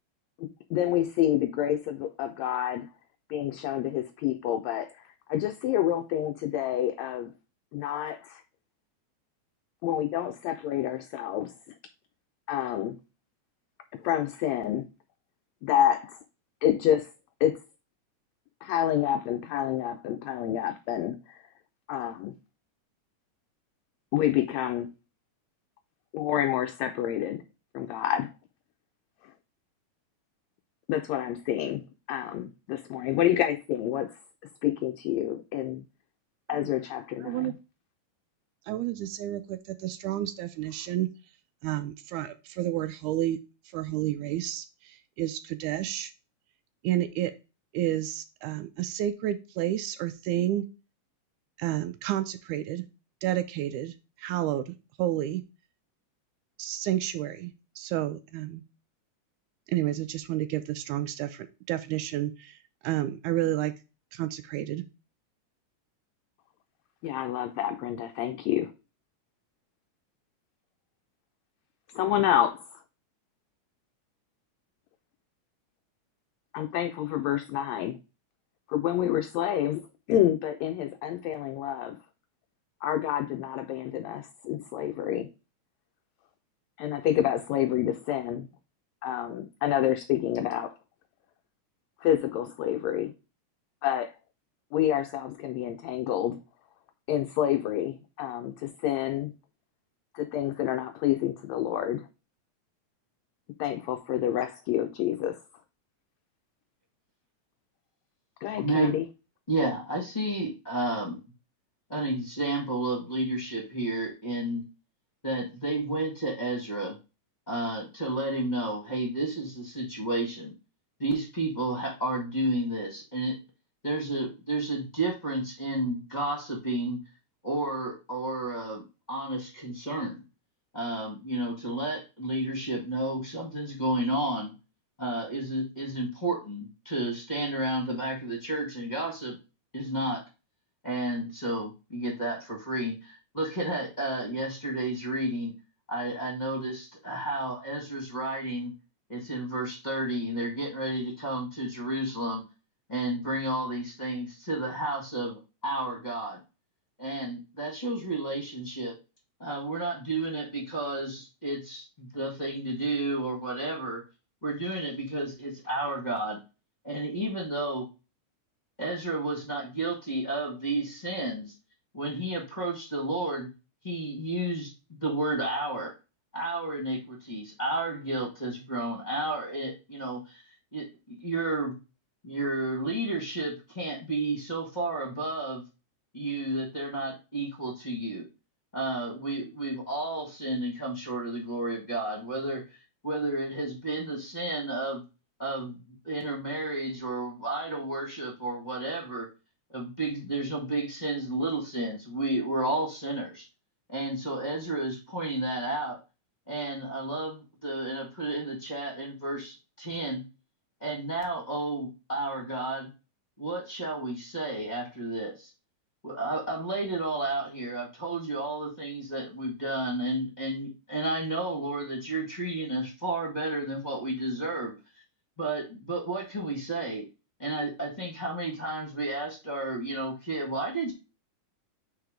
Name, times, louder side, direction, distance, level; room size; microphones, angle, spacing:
voice 1, 0.4-2.9 3.3-4.9 5.3-7.3 7.7-8.4 9.8-11.5 12.5-13.0 14.0-14.9 15.6-16.2 16.6-17.1 17.4-17.5 18.6-21.4 21.9-22.4 24.1-24.9 26.1-27.4 27.7-28.3 30.9-31.8 32.1-34.1 34.6-35.8 36.5-37.5 67.0-68.7 72.0-72.8 76.5-78.0 78.7-79.8 80.1-82.0 82.8-85.3 86.8-88.5 89.0-90.7 92.0-93.1 93.8-94.1 94.7-96.4 97.1-99.3 100.2-102.1 103.6-105.4 108.4-109.1, left 11 dB, 80° left, 1.7 m, -28 dB
voice 2, 37.2-37.5 38.7-41.1 41.6-43.4 43.7-46.1 46.8-47.3 47.7-50.7 51.6-52.9 53.2-55.4 56.6-58.6 59.7-62.6 62.8-63.7 64.1-64.8, right 13 dB, 85° right, 2.0 m, -30 dB
voice 3, 108.6-108.9 109.5-111.2 111.9-114.6 115.2-117.0 117.5-120.5 121.0-123.4 123.8-127.0 127.4-130.2 130.7-134.5 135.0-139.4 139.7-140.2 140.8-145.5 145.9-148.7 149.1-152.4 152.9-156.4 157.0-159.0 159.4-164.0 164.4-166.4 166.8-167.9 168.8-171.5 171.9-173.5 173.8-175.9 176.3-180.4 180.7-181.7 182.2-185.6 186.1-188.3 188.7-192.6 193.0-195.0 195.4-199.3 199.7-203.4 203.9-206.0 206.5-210.2 210.8-212.9 213.4-215.5 216.0-224.7 225.4-227.0 227.4-230.9, right 2 dB, 20° left, 1.3 m, -31 dB
4.7 x 4.6 x 4.9 m
omnidirectional pair, 3.4 m